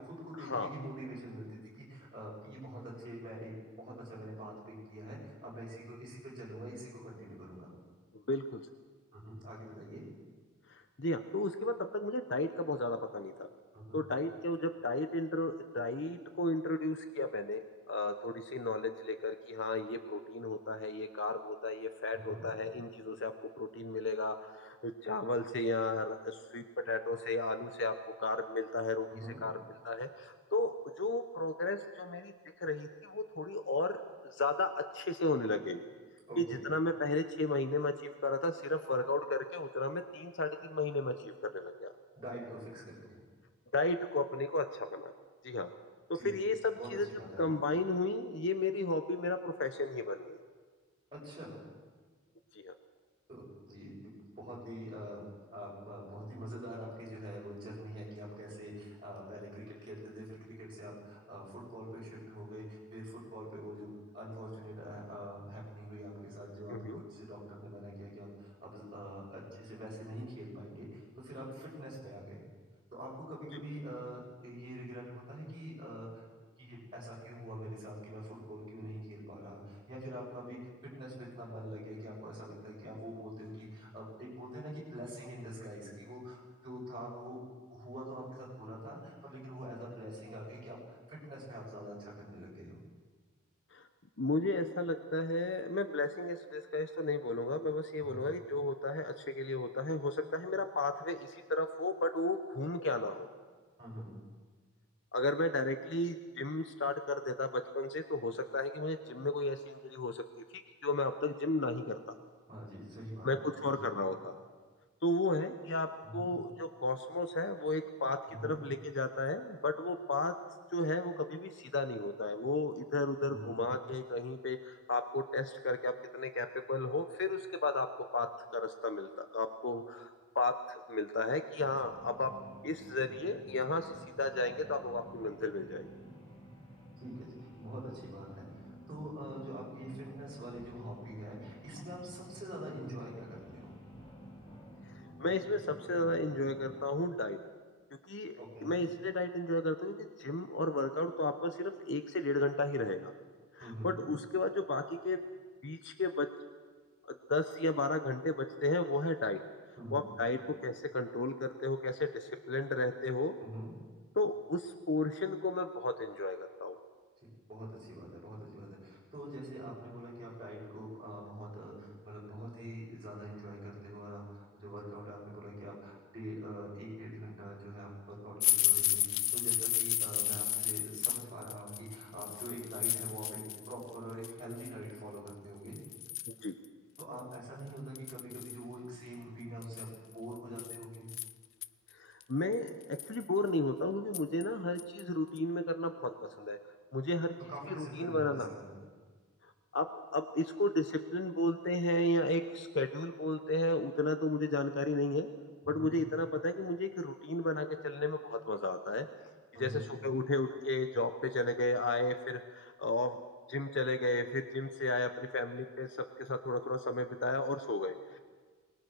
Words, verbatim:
खुद को देखने हाँ, की मोटिवेशन मिलती थी कि अ, ये बहुत अच्छे मैं एक बहुत अच्छा मैंने पाथ पिक किया है। अब मैं इसी को इसी पे चलूँगा, इसी को कंटिन्यू करूँगा। बिल्कुल सही। हुँ, हुँ, आगे बताइए? जी हाँ, तो उसके बाद तब तक मुझे डाइट का बहुत ज़्यादा पता नहीं था। हुँ, तो हुँ, डाइट को जब डाइट इंट्रो डाइट को इंट्रोड्यूस किया मैंने अ, थोड़ी-सी नॉलेज लेकर कि हाँ, ये प्रोटीन होता है, ये कार्ब होता है, ये फैट हुँ, होता है, इन चीज़ों से आपको प्रोटीन मिलेगा। चावल से या र स्वीट पोटैटो से या आलू से आपको कार्ब मिलता है, रोटी से हुँ, कार्ब मिलता है। तो जो प्रोग्रेस जो मेरी दिख रही थी, वो थोड़ी और ज़्यादा अच्छे से होने लग गई। कि ओके। जितना मैं पहले छह महीने में अचीव कर रहा था सिर्फ वर्कआउट करके, उतना मैं तीन साढ़े तीन महीने में अचीव करने लग गया। डाइट को फिक्स करके। डाइट को अपने को अच्छा बना के। जी हाँ। तो फिर ये सब बहुत चीज़ें अच्छी जब बात है। कंबाइन हुई, ये मेरी हॉबी मेरा प्रोफ़ेशन ही बन गई। अच्छा, जी हाँ। तो ये ब बहुत ही अ, आप अ, बहुत ही मज़ेदार आपकी जो है वो जर्नी है कि आप कैसे अ, पहले क्रिकेट खेलते थे, फिर क्रिकेट से आप अ, फुटबॉल पे शिफ्ट हो गए, फिर फुटबॉल पे वो जो अनफॉर्च्यूनेट अ अ, हैपनिंग हुई आपके साथ जो हुँ, आपको हुँ। जिसे डॉक्टर ने मना किया कि आप अब अ, अच्छे से वैसे नहीं खेल पाएँगे, तो फिर आप फ़िटनेस पे आ गए। तो आपको जी। कभी-कभी अ, ये रिग्रेट होता है कि अ, कि ये ऐसा क्यों हुआ मेरे साथ कि मैं फुटबॉल क्यों नहीं खेल पा रहा? या फिर आपका अभी फ़िटनेस में इतना मन लग गया कि आपको ऐसा लगता है कि आप वो बोलते हो कि अब एक बोलते हैं ना कि ब्लेसिंग इन डिस्गाइज़ कि वो जो था वो हुआ तो आपके साथ बुरा था, पर लेकिन वो एज़ अ ब्लेसिंग आ गई कि आप फ़िटनेस में आप ज़्यादा अच्छा करने लग गए हो। मुझे ऐसा लगता है मैं ब्लेसिंग इन डिस्गाइज़ तो नहीं बोलूँगा, मैं बस ये हुँ, बोलूँगा हुँ। कि जो होता है अच्छे के लिए होता है। हो सकता है मेरा पाथवे इसी तरफ हो बट वो घूम के आना हो। हुँ, हुँ। अगर मैं डायरेक्टली जिम स्टार्ट कर देता बचपन से तो हो सकता है कि मुझे जिम में कोई ऐसी इंजरी हो सकती थी कि जो मैं अब तक जिम नहीं करता। हाँ जी, सही बात मैं है। कुछ और जी। कर रहा होता। तो वो है कि हुँ, आपको हुँ। जो कॉस्मोस है वो एक पाथ की हुँ, हुँ। तरफ लेके जाता है बट वो पाथ जो है वो कभी भी सीधा नहीं होता है। वो इधर-उधर हुँ, हुँ। घुमा के कहीं पे आपको टेस्ट करके आप कितने कैपेबल हो फिर उसके बाद आपको पाथ का रास्ता मिलता आपको पाथ मिलता है कि हाँ, अब आप इस ज़रिए यहाँ से सीधा जाएँगे तो आपको आपकी मंज़िल मिल जाएगी। ठीक है जी, बहुत अच्छी बात है। तो अ, जो आपकी ये फ़िटनेस वाली जो हॉबी है, इसमें आप सबसे ज़्यादा एन्जॉय क्या करते हो? मैं इसमें सबसे ज़्यादा एन्जॉय करता हूँ डाइट, क्योंकि ओके। मैं इसलिए डाइट एन्जॉय करता हूँ क्योंकि जिम और वर्कआउट तो आपका सिर्फ़ एक से डेढ़ घंटा ही रहेगा। हुँ, हुँ। बट उसके बाद जो बाकी के बीच के बच दस या बारह घंटे बचते हैं वो है डाइट। हुँ, वो आप हुँ। डाइट को कैसे कंट्रोल करते हो, कैसे डिसिप्लिन्ड रहते हो, हुँ, हुँ। तो उस पोर्शन को मैं बहुत एन्जॉय करता हूँ। ठीक, बहुत अच्छी बात है, बहुत अच्छी बात है। तो जैसे आपने बोला कि आप डाइट को अ, बहुत अ, मतलब बहुत ही ज़्यादा एन्जॉय करते हो और आप जो वर्कआउट है आपने बोला कि आप डे अ, एक डेढ़ घंटा जो है आप वर्कआउट करते हो दिन में। तो जैसा कि अ, मैं आपसे समझ पा रहा हूँ कि आप जो एक डाइट है वो आप एक प्रॉपर और एक हेल्दी डाइट फ़ॉलो करते होंगे। जी। तो आप ऐसा नहीं होता कि कभी-कभी जो वो एक सेम रूटीन है उससे आप बोर हो जाते होगे? मैं एक्चुअली बोर नहीं होता हूँ क्योंकि मुझे ना हर चीज़ रूटीन में करना बहुत पसंद है। मुझे हर तो चीज़ काफ़ी की रूटीन डिसिप्लिन है आपके बनाना साथ में। अब अब इसको डिसिप्लिन बोलते हैं या एक शेड्यूल बोलते हैं, उतना तो मुझे जानकारी नहीं है। हुँ, बट हुँ। मुझे इतना पता है कि मुझे एक रूटीन बना के चलने में बहुत मज़ा आता है, कि हुँ, जैसे हुँ। सुबह उठे, उठ के जॉब पे चले गए, आए फिर अ, जिम चले गए, फिर जिम से आए अपनी फैमिली के सबके साथ थोड़ा-थोड़ा समय बिताया और सो गए।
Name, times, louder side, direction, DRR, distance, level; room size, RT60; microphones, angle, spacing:
voice 1, 0.0-3.5 3.8-7.7 9.1-10.1 13.7-14.0 22.1-22.5 29.1-29.4 36.3-36.6 42.2-43.2 46.1-46.3 46.8-46.9 47.2-47.4 51.1-51.6 53.3-55.2 55.5-63.9 64.1-72.4 72.9-76.3 76.6-80.6 80.9-87.4 87.7-92.8 98.0-98.2 103.8-104.1 112.5-114.0 116.0-116.3 118.3-118.6 123.3-123.6 137.0-143.7 148.4-148.8 153.6-154.0 159.8-160.0 160.3-160.4 163.4-163.7 167.5-185.8 187.0-191.1 197.5-198.7 205.7-206.0 209.5-209.9, equal, 25° right, -4 dB, 7.3 m, -45 dB
voice 2, 8.3-8.6 11.0-13.5 13.9-29.1 29.4-29.5 29.8-32.3 32.6-34.0 34.2-35.8 36.4-41.9 43.7-45.1 45.4-45.7 46.1-47.1 47.4-50.4 52.5-52.7 66.7-67.0 93.7-93.8 94.2-103.3 105.1-110.2 110.8-112.0 113.2-114.3 115.0-115.9 116.1-118.2 118.4-120.3 120.7-127.9 128.1-128.3 128.5-132.3 132.6-135.9 145.2-147.4 148.1-153.1 153.5-155.2 155.6-156.3 157.0-159.4 159.9-163.4 164.2-166.8 186.4-186.5 192.0-196.1 196.4-196.6 196.9-197.4 197.8-198.5 199.7-205.3 205.7-209.1 209.6-213.2 213.5-218.2, left 2 dB, 60° left, 9 dB, 0.9 m, -33 dB
sound 1, 131.6-146.9, equal, 25° left, 3.6 m, -52 dB
sound 2, 178.4-183.8 184.1-184.7 185.3-185.4 185.7-186.5 187.0-187.1 187.3-187.4 187.9-188.6 189.6-191.7 192.2-192.3 192.7-193.2 194.1-194.4 194.8-195.0 195.4-195.5, left 16 dB, 75° left, 0.5 m, -33 dB
23.0 x 20.0 x 6.5 m, 1.4 s
head